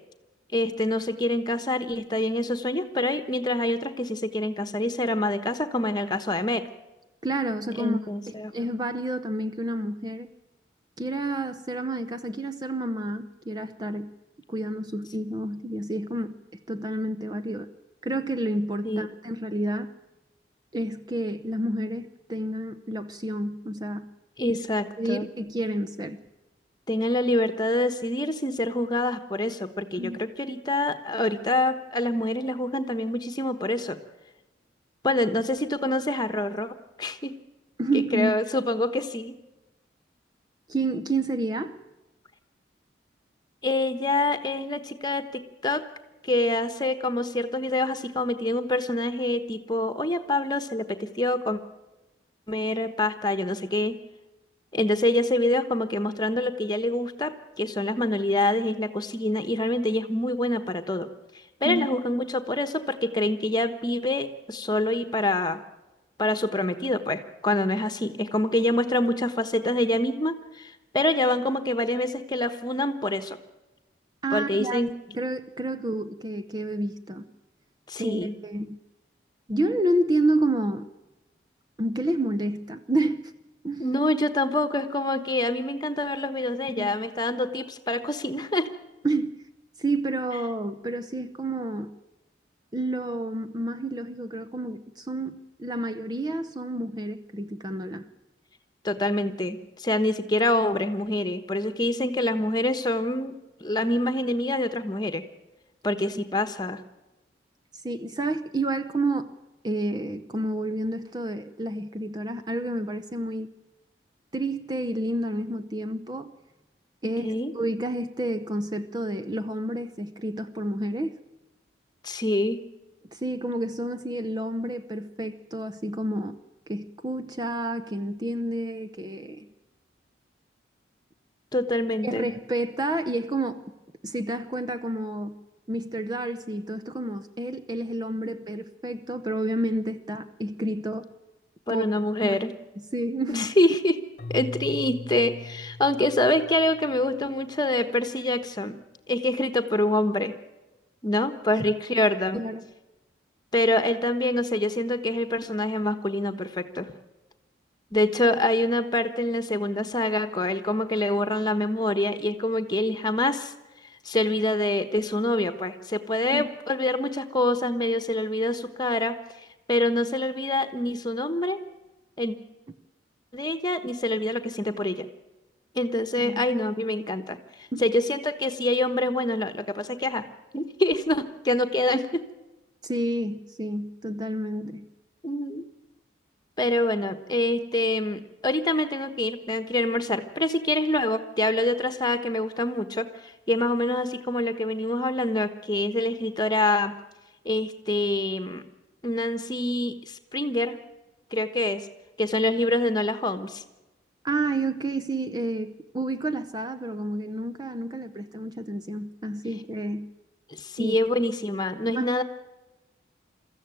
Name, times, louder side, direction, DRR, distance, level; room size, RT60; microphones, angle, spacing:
voice 1, 0.5-6.6 7.8-8.5 18.8-19.1 24.4-25.3 26.9-34.0 35.0-37.3 37.9-39.3 43.6-45.8 46.2-51.6 52.5-54.0 54.7-57.3 57.6-61.1 61.6-65.6 66.2-73.4 74.3-74.9 77.9-78.3 83.8-88.7 98.8-105.2 105.8-106.8 117.2-117.5 122.0-122.6 131.5-132.3 141.7-142.5 143.3-144.0 144.3-148.8 149.1-150.3 151.0-152.4 153.5-156.9 157.9-163.5 164.0-169.1 169.7-171.6 172.2-172.3 173.3-175.1 175.7-177.4 177.8-180.2 180.5-182.2 185.2-185.6 186.6-196.9 197.4-198.6 199.0-200.8 201.3-201.8 202.2-203.6 210.5-212.2, left 1 dB, 20° left, 10 dB, 1.3 m, -26 dB
voice 2, 7.2-8.0 8.3-10.3 11.0-14.1 14.5-16.4 16.7-17.7 18.0-19.9 20.7-24.1 25.0-26.2 30.0-30.2 37.8-38.3 40.7-41.8 61.6-61.9 74.2-74.8 75.1-77.3 78.0-78.8 79.5-80.9 81.8-83.3 83.6-83.8 86.7-86.9 89.0-89.4 89.8-91.9 92.7-98.0 107.8-109.3 109.6-113.5 114.3-116.3 117.0-121.2 123.1-126.4 126.7-129.5 132.0-133.6 134.0-135.3 135.7-141.1 141.7-141.8 142.2-142.4 142.9-143.5 151.6-151.7 152.3-152.6 166.3-166.5 176.2-176.4 177.7-177.8 182.8-184.9 204.2-210.1 210.8-211.0 211.9-212.2, right 1 dB, 20° right, 9 dB, 0.7 m, -29 dB
Keyboard (musical), 144.2-147.3, left 3 dB, 40° left, 1.2 m, -40 dB
23.0 x 14.5 x 9.2 m, 1.0 s
head